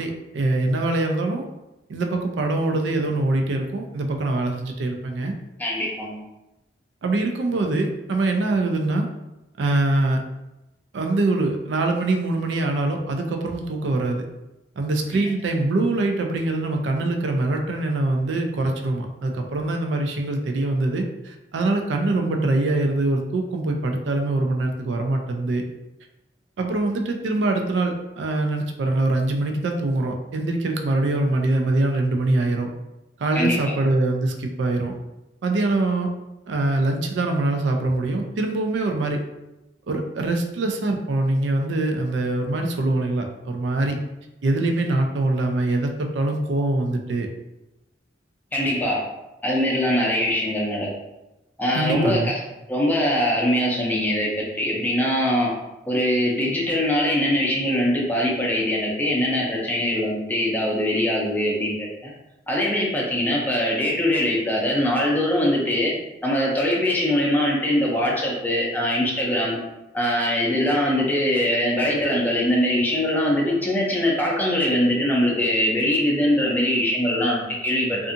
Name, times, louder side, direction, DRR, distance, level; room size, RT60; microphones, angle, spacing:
voice 1, 0.0-1.4 1.9-5.3 7.0-9.1 9.6-10.2 10.9-14.2 14.8-25.6 26.6-32.7 33.2-34.9 35.4-36.1 36.5-39.2 39.9-44.0 44.4-47.3 51.7-52.3, right 2 dB, 75° right, 3 dB, 0.4 m, -23 dB
voice 2, 5.6-6.2 15.2-15.3 33.3-33.7 48.5-49.1 49.4-50.9 51.6-52.4 52.7-55.5 55.9-62.1 62.5-65.9 66.2-69.6 69.9-78.1, left 1 dB, 10° left, -3 dB, 0.5 m, -22 dB
2.6 x 2.4 x 2.5 m, 0.95 s
head